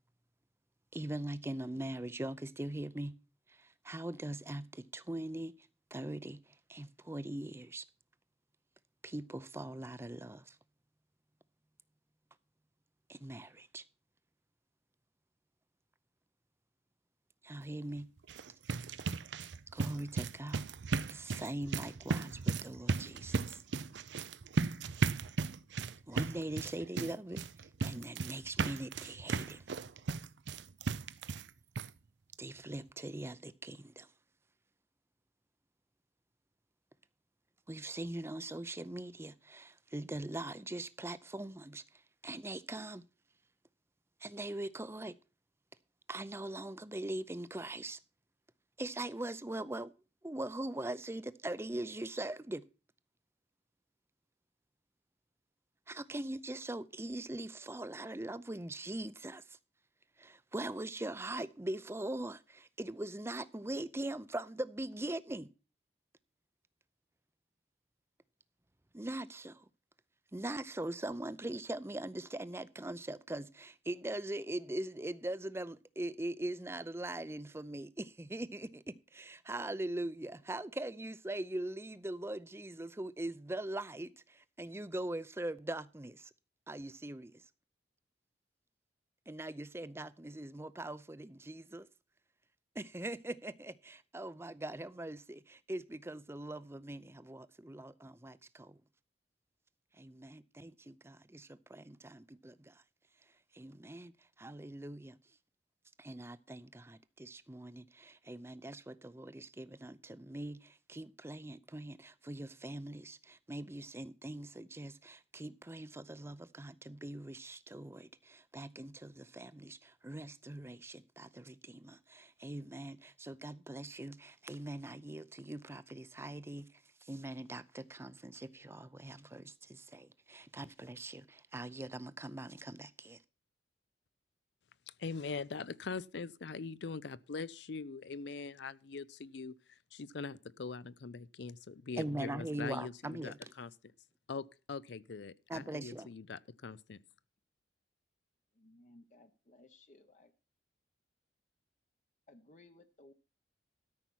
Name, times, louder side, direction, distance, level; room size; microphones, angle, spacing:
voice 1, 0.9-3.1 3.5-5.5 5.9-7.9 9.0-10.6 13.1-13.8 17.4-18.1 19.7-20.7 21.1-23.6 26.1-29.6 32.4-34.1 37.7-43.0 44.2-45.1 46.1-48.0 48.8-49.9 50.2-52.6 55.9-59.6 60.2-65.5 68.9-69.7 70.3-86.3 86.7-87.4 89.3-91.9 92.7-98.8 99.9-102.8 103.5-105.2 106.0-133.2 142.0-143.4 145.5-146.1, right 1 dB, 15° right, 0.5 m, -42 dB
sound 1, 18.2-31.5 31.8-31.9 32.3-32.4 32.7-32.8, right 4 dB, 75° right, 0.6 m, -36 dB
voice 2, 135.0-143.7 144.3-147.0, left 4 dB, 70° left, 0.5 m, -42 dB
voice 3, 148.5-150.3 152.3-153.1, left 2 dB, 40° left, 0.8 m, -60 dB
13.0 x 5.7 x 6.2 m
head